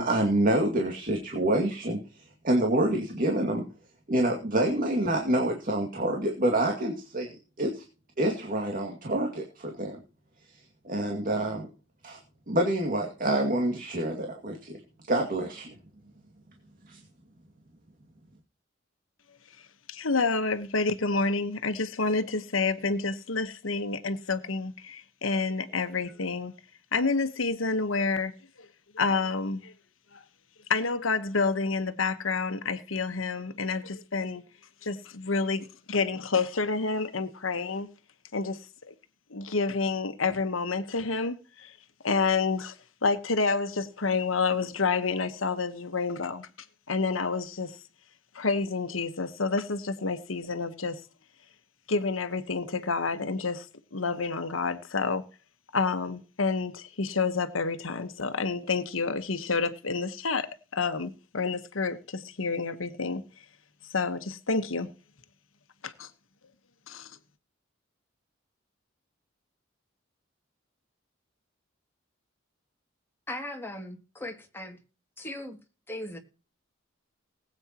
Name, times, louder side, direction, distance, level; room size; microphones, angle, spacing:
voice 1, 0.0-2.0 2.4-3.6 4.1-7.8 8.2-10.0 10.8-11.7 12.0-12.2 12.5-14.8 15.1-15.7 16.9-17.0, right 1 dB, 45° right, 2.3 m, -27 dB
voice 2, 19.9-26.5 26.9-28.3 28.6-28.7 28.9-29.7 30.1-30.2 30.7-34.4 34.8-37.9 38.3-38.9 39.3-41.7 42.0-42.7 43.0-46.5 46.9-47.8 48.3-51.0 51.9-55.2 55.7-63.2 63.9-64.9 65.8-66.1 66.9-67.1, left 4 dB, 80° left, 1.3 m, -29 dB
voice 3, 73.3-74.8 75.2-75.6 75.9-76.2, left 1 dB, 10° left, 2.4 m, -38 dB
20.0 x 8.8 x 3.0 m
head